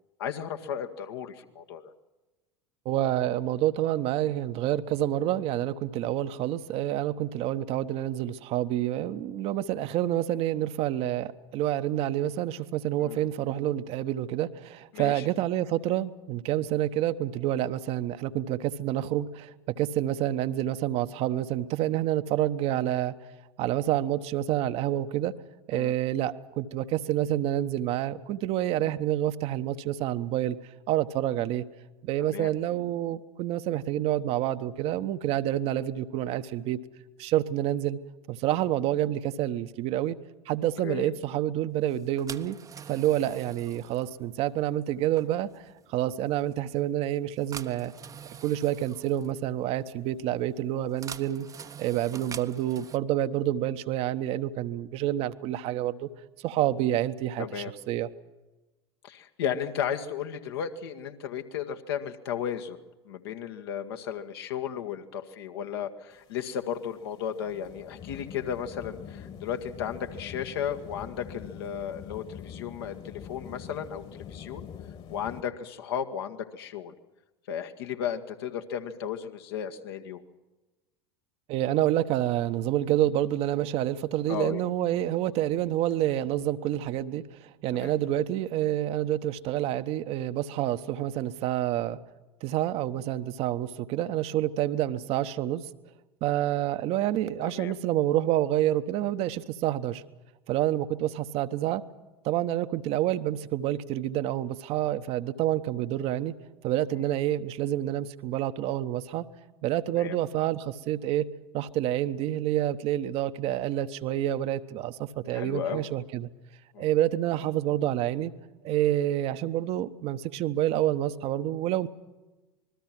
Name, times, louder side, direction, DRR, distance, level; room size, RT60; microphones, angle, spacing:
voice 1, 0.2-1.8 13.0-13.2 14.9-15.2 25.7-25.9 32.3-32.5 40.8-41.1 43.2-43.4 52.2-52.3 57.4-57.7 59.0-74.6 75.1-76.9 77.5-80.2 84.3-84.6 87.7-87.9 97.4-97.8 110.0-110.2 115.3-115.9 116.7-116.9, left 8 dB, 65° left, 6 dB, 1.8 m, -34 dB
voice 2, 2.8-23.1 23.6-25.3 25.7-30.6 30.9-31.6 32.0-36.8 37.2-38.0 38.3-40.2 40.5-42.6 42.9-45.5 45.9-47.9 48.4-51.5 51.8-56.1 56.4-58.1 81.5-87.2 87.6-92.0 92.4-95.6 96.2-100.0 100.5-101.8 102.2-106.3 106.6-109.3 109.6-111.3 111.5-116.3 116.8-118.3 118.6-121.9, right 13 dB, 45° right, 10 dB, 1.1 m, -28 dB
sound 1, 41.9-53.0, right 7 dB, 25° right, 1.0 m, -46 dB
sound 2, 66.1-75.4, left 8 dB, 40° left, 2.1 m, -44 dB
26.5 x 21.0 x 6.1 m, 1.1 s
figure-of-eight pair, 75°, 14 cm